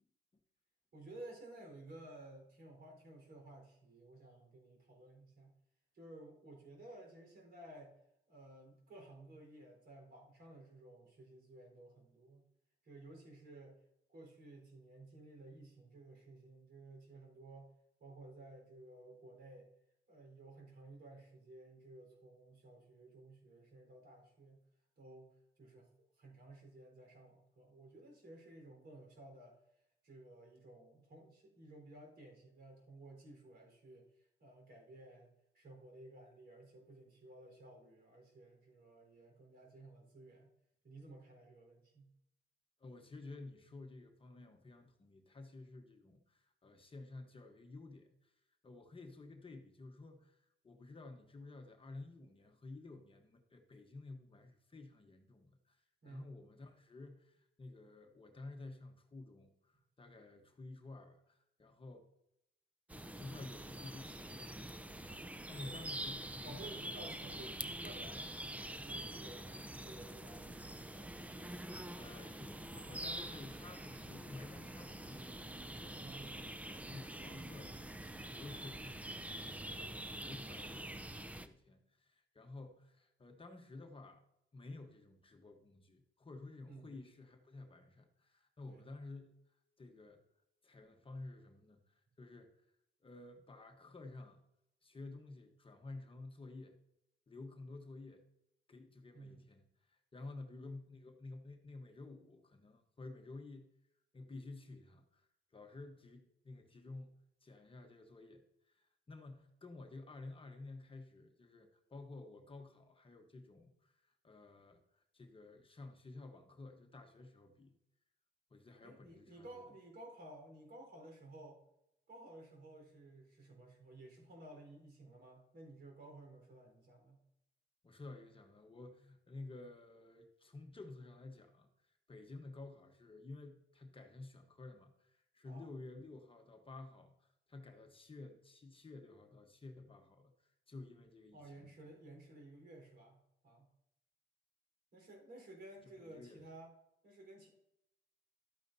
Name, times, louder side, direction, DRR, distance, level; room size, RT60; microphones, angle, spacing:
voice 1, 0.9-5.5 5.9-7.9 8.3-12.5 12.8-13.8 14.1-17.7 18.0-19.7 20.1-24.6 25.0-25.9 26.2-29.6 30.0-40.5 40.8-42.1 56.0-56.4 65.6-65.8 66.4-68.2 68.8-71.1 75.9-76.4 86.7-86.9 88.7-88.9 99.1-99.4 100.3-100.4 118.8-121.6 122.1-127.2 135.4-135.7 141.3-143.7 144.9-146.7 147.0-147.5, right 2 dB, 60° right, 1 dB, 4.3 m, -55 dB
voice 2, 42.8-48.3 48.6-62.1 63.1-64.9 65.5-67.1 71.9-75.2 75.7-76.5 76.9-79.2 79.7-81.1 81.4-84.2 84.5-89.3 89.8-90.2 90.6-92.5 93.0-94.4 94.8-96.8 97.3-98.2 98.7-103.7 104.1-117.8 118.5-119.6 127.8-141.7 146.0-146.4, left 2 dB, 25° left, 4 dB, 1.1 m, -52 dB
sound 1, 62.9-81.5, right 1 dB, 5° right, 0.5 m, -46 dB
12.5 x 8.9 x 2.7 m, 0.81 s
cardioid pair, 90°, 20 cm